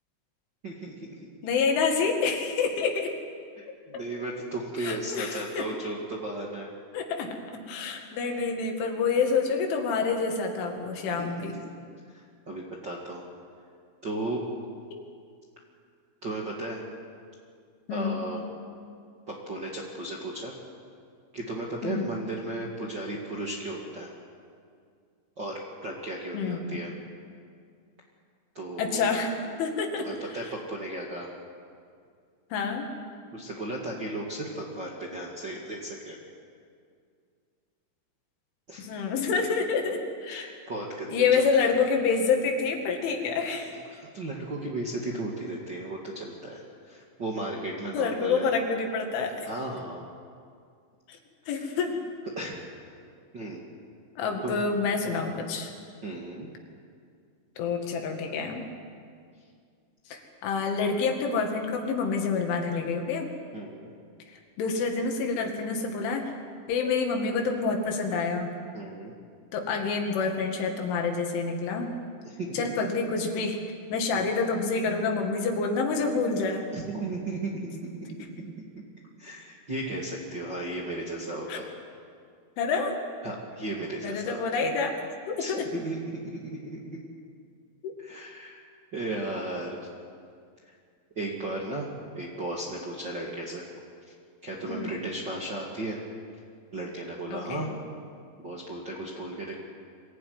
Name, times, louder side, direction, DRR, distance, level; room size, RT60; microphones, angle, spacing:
voice 1, 0.6-1.1 3.5-6.7 11.2-13.2 14.0-14.4 16.2-16.8 17.9-18.4 19.3-20.5 21.3-24.1 25.4-26.9 28.5-29.1 30.0-31.3 33.3-36.2 38.7-38.8 40.3-41.7 43.6-48.5 49.4-50.0 51.6-51.7 52.3-52.6 53.3-53.6 54.4-54.6 55.0-55.2 56.0-56.5 63.5-63.9 68.7-69.1 72.4-72.9 74.1-74.3 76.7-78.5 79.2-81.6 83.2-84.6 85.4-86.0 86.2-87.0 88.0-88.6 88.9-89.8 90.6-90.7 91.1-91.9 92.1-93.6 94.1-94.2 94.4-96.0 96.7-97.7 98.4-99.6, right 2 dB, 40° right, -3 dB, 1.6 m, -35 dB
voice 2, 1.4-3.1 3.7-4.0 4.8-5.7 6.9-7.4 7.7-11.5 14.9-15.1 17.9-18.2 21.8-22.1 26.3-26.8 28.8-29.3 29.6-30.1 32.5-32.9 38.8-40.5 41.1-43.7 47.9-49.3 51.1-51.2 51.5-52.0 54.2-55.7 57.6-58.6 60.1-63.3 64.6-66.3 66.7-68.5 69.5-71.9 72.5-73.6 73.9-76.7 81.5-81.6 82.6-83.0 84.0-85.0 85.3-85.7 87.8-87.9 94.7-94.9 97.3-97.7, left 4 dB, 85° left, 3 dB, 4.6 m, -27 dB
24.5 x 16.0 x 9.6 m, 2.2 s
omnidirectional pair, 5.4 m